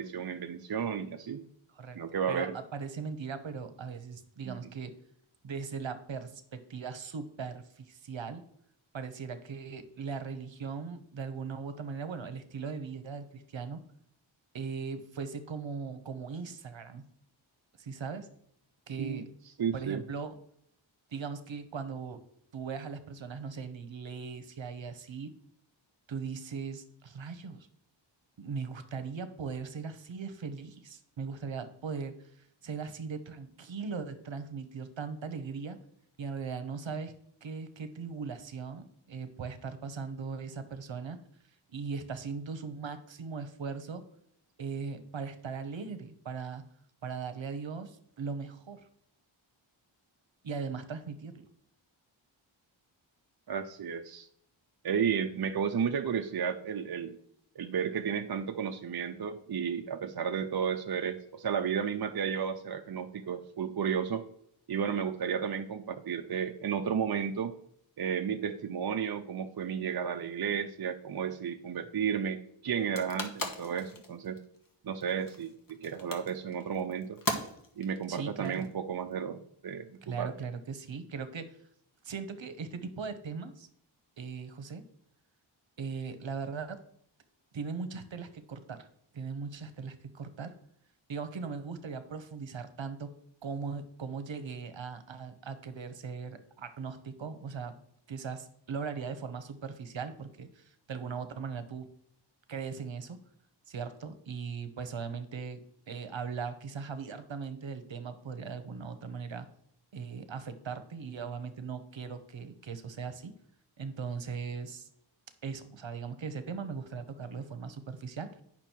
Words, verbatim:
bendición en bendición y así, sino Correcto, que va a pero haber... ah, parece mentira, pero a veces digamos Ujú. que desde la perspectiva superficial pareciera que la religión de alguna u otra manera, bueno, el estilo de vida del cristiano eh, fuese como, como Instagram, ¿sí sabes? Mm, Que, sí, por sí. ejemplo, digamos que cuando tú ves a las personas, no sé, en la iglesia y así, tú dices, rayos, me gustaría poder ser así de feliz, me gustaría poder ser así de tranquilo, de transmitir tanta alegría y en realidad no sabes qué, qué tribulación eh, puede estar pasando esa persona y está haciendo su máximo esfuerzo eh, para estar alegre, para, para darle a Dios lo mejor y además transmitirlo. Así es. Ey, me causa mucha curiosidad el, el, el ver que tienes tanto conocimiento y a pesar de todo eso eres, o sea, la vida misma te ha llevado a ser agnóstico, es full curioso. Y bueno, me gustaría también compartirte en otro momento eh, mi testimonio, cómo fue mi llegada a la iglesia, cómo decidí convertirme, quién era antes y todo eso. Entonces, no sé si, si quieres hablar de eso en otro momento y me Sí, compartas también un claro. poco más de, lo, de de tu Claro, parte. claro que sí. Creo que siento que este tipo de temas, eh, José, eh, la verdad, tiene muchas telas que cortar. Tiene muchas telas que cortar. Digamos que no me gustaría profundizar tanto cómo, cómo llegué a, a, a querer ser agnóstico. O sea, quizás lo hablaría de forma superficial porque de alguna u otra manera tú crees en eso, ¿cierto? Y pues obviamente eh, hablar quizás abiertamente del tema podría de alguna u otra manera eh, afectarte y obviamente no quiero que, que eso sea así. Entonces, eso, o sea, digamos que ese tema me gustaría tocarlo de forma superficial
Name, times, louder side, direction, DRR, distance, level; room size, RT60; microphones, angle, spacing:
voice 1, 0.0-1.4 1.9-2.6 4.5-4.6 19.0-19.3 19.6-20.0 53.5-54.3 54.8-57.2 57.6-64.2 64.7-67.5 68.0-74.4 74.8-77.2 77.8-80.3, right 7 dB, 50° right, 5 dB, 0.6 m, -33 dB
voice 2, 2.3-4.9 5.4-8.4 8.9-13.8 14.5-17.0 17.8-18.3 18.9-19.2 19.7-20.3 21.1-22.2 22.5-25.3 26.1-27.7 28.4-32.3 32.6-35.8 36.2-37.1 37.4-41.2 41.7-44.0 44.6-46.6 47.0-48.9 50.4-51.4 78.1-78.7 80.0-81.6 82.0-83.7 84.2-84.8 85.8-86.8 87.5-90.5 91.1-93.1 93.4-97.7 98.1-101.9 102.5-103.2 103.7-109.5 109.9-113.3 113.8-114.9 115.4-118.3, right 5 dB, 65° right, 10 dB, 1.0 m, -39 dB
sound 1, 72.8-79.1, left 2 dB, 45° left, 1.4 m, -39 dB
8.8 x 6.0 x 4.5 m, 0.68 s
wide cardioid pair, 75°, 48 cm